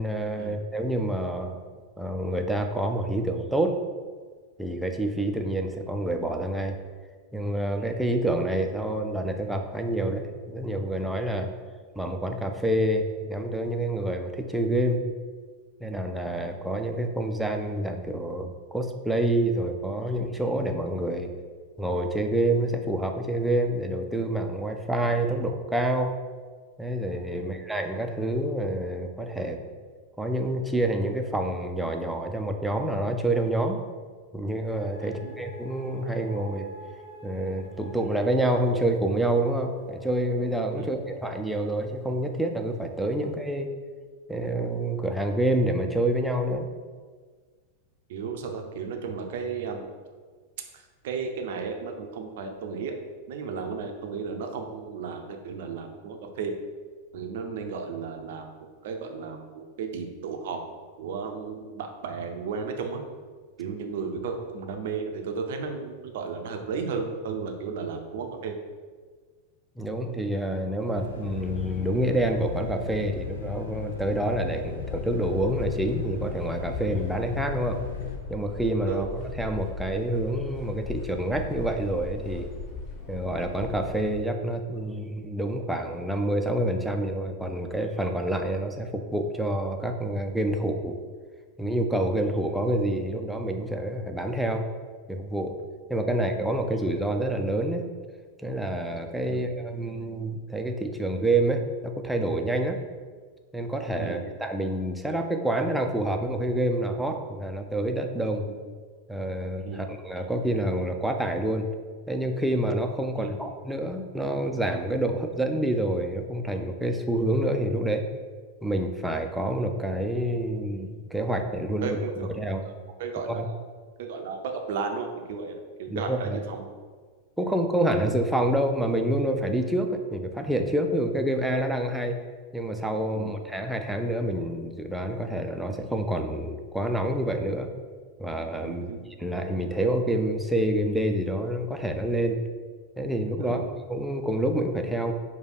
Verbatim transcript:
Ờ, nếu như mà, ờ, người ta có một ý tưởng tốt thì cái chi phí tự nhiên sẽ có người bỏ ra ngay. Nhưng, ờ, cái cái ý tưởng này sau đợt này tôi gặp khá nhiều đấy, rất nhiều người nói là mở một quán cà phê nhắm tới những cái người mà thích chơi game, nên là là có những cái không gian dạng kiểu cosplay, rồi có những chỗ để mọi người ngồi chơi game, nó sẽ phù hợp với chơi game, để đầu tư mạng wifi tốc độ cao. Đấy, rồi thì máy lạnh các thứ, ờ, có thể có những chia thành những cái phòng nhỏ nhỏ cho một nhóm nào đó chơi theo nhóm. Như là thấy chúng em cũng hay ngồi, ờ, tụ tụ lại với nhau không chơi cùng nhau, đúng không? Để chơi bây giờ cũng chơi điện thoại nhiều rồi, chứ không nhất thiết là cứ phải tới những cái, ờ, cửa hàng game để mà chơi với nhau nữa. Kiểu sao ta, kiểu nói chung là cái um, cái cái này á, nó cũng không phải, tôi nghĩ á, nếu như mà làm cái này tôi nghĩ là nó không là cái kiểu là làm một quán cà phê, thì nó nên gọi là là một cái gọi là một cái điểm tụ họp của bạn bè người quen nói chung á, kiểu những người có cùng đam mê, thì tôi tôi thấy nó, nó gọi là nó hợp lý hơn hơn là kiểu là làm một quán cà phê. Đúng, thì, ờ, nếu mà, ừm, đúng nghĩa đen của quán cà phê thì lúc đó tới đó là để thưởng thức đồ uống là chính, thì có thể ngoài cà phê mình bán cái khác, đúng không? Nhưng mà khi mà nó có theo một cái hướng, một cái thị trường ngách như vậy rồi ấy, thì, ờ, gọi là quán cà phê chắc nó, ừm, đúng khoảng năm mươi sáu mươi phần trăm thì thôi, còn cái phần còn lại là nó sẽ phục vụ cho các, ờ, game thủ. Những cái nhu cầu của game thủ có cái gì thì lúc đó mình cũng sẽ phải bám theo để phục vụ. Nhưng mà cái này có một cái rủi ro rất là lớn đấy, đấy là cái, ưm, thấy cái thị trường game ấy nó cũng thay đổi nhanh lắm, nên có thể Ừ. tại mình set up cái quán nó đang phù hợp với một cái game nào hot là nó tới rất đông, ờ, Ừ. hàng à, có khi là là quá tải luôn. Thế nhưng khi mà nó không còn hot nữa, nó giảm cái độ hấp dẫn đi rồi, nó không thành một cái xu hướng nữa, thì lúc đấy mình phải có một cái kế hoạch để luôn Cái luôn đuổi một, theo, một cái đúng gọi là không? cái gọi là backup plan luôn, kiểu vậy, kiểu kế Đúng hoạch rồi. dự phòng. Cũng không không hẳn là dự phòng đâu, mà mình luôn luôn phải đi trước ấy. Mình phải phát hiện trước, ví dụ cái game A nó đang hay, nhưng mà sau Ừ. một tháng hai tháng nữa mình dự đoán có thể là nó sẽ không còn quá nóng như vậy nữa, và Ừ. nhìn lại thì mình thấy có game C game D gì đó nó có thể nó lên. Thế thì lúc đó Ừ. cũng cùng lúc mình cũng phải theo.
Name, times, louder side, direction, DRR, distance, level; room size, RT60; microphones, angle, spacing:
voice 1, 0.0-1.6 2.0-3.8 4.6-6.8 7.3-11.5 12.0-15.0 15.8-21.3 21.8-26.1 26.8-29.6 30.2-33.8 34.3-36.7 37.2-43.7 44.3-46.7 69.8-77.8 78.3-82.5 83.1-91.0 91.6-94.7 95.1-95.6 95.9-97.9 98.4-102.8 103.5-108.5 109.1-111.7 112.1-118.0 118.6-122.0 122.4-122.7 123.3-123.5 125.9-126.4 127.4-132.2 132.5-137.7 138.2-138.8 139.2-142.4 143.0-143.6 143.9-145.1, right 1 dB, 5° right, 4 dB, 0.4 m, -27 dB
sound 1, 34.6-43.5, equal, 25° left, 1.4 m, -47 dB
voice 2, 35.0-35.4 40.8-41.0 48.1-49.9 50.7-53.0 53.3-56.5 57.1-58.4 58.8-60.6 61.0-63.0 63.6-68.5 78.9-79.1 99.3-99.5 104.0-104.2 108.5-108.6 109.6-109.9 113.2-113.4 121.8-122.3 122.6-122.7 123.0-123.6 124.0-126.7 133.1-133.3 138.6-139.0 143.4-143.6, right 5 dB, 55° right, 4 dB, 0.5 m, -34 dB
sound 2, 70.9-78.2, left 7 dB, 65° left, 0.4 m, -36 dB
sailing-boat-ambience, 74.8-84.2, left 3 dB, 40° left, 1.1 m, -39 dB
4.9 x 2.3 x 4.2 m, 1.5 s
figure-of-eight pair, 90°, 0 cm